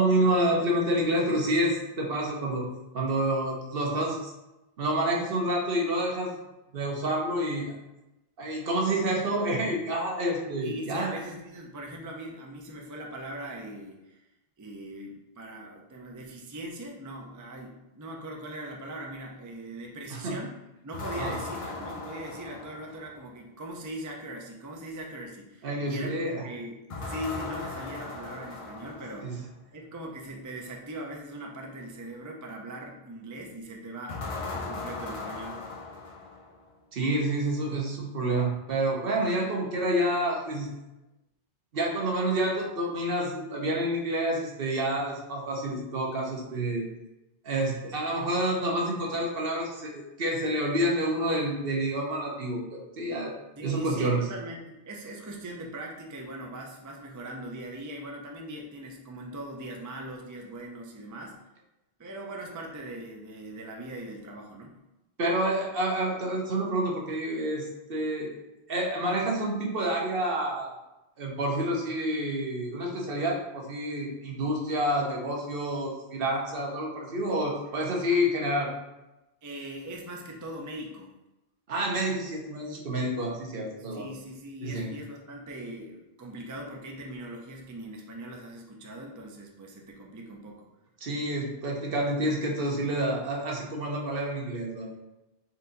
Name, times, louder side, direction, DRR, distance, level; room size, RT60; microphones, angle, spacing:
voice 1, 0.0-2.6 2.9-4.3 4.8-6.3 6.7-7.7 8.4-11.1 20.1-20.4 21.2-21.4 25.6-26.5 29.2-29.4 36.9-40.7 41.7-46.8 47.4-53.3 53.6-54.3 65.2-68.3 68.7-70.7 71.2-78.7 81.7-84.1 84.6-84.9 91.0-95.0, right 1 dB, 65° right, -1 dB, 1.1 m, -28 dB
voice 2, 10.6-14.2 14.6-20.5 20.8-26.1 26.4-29.4 29.7-34.2 34.5-35.6 53.6-61.4 62.0-64.7 79.4-81.1 83.8-90.7, right 1 dB, 25° right, 0 dB, 0.4 m, -40 dB
Metal Impact, 20.9-23.3 26.9-29.4 34.1-36.7, left 3 dB, 40° left, 0.5 m, -38 dB
4.3 x 2.6 x 3.9 m, 0.97 s
omnidirectional pair, 1.0 m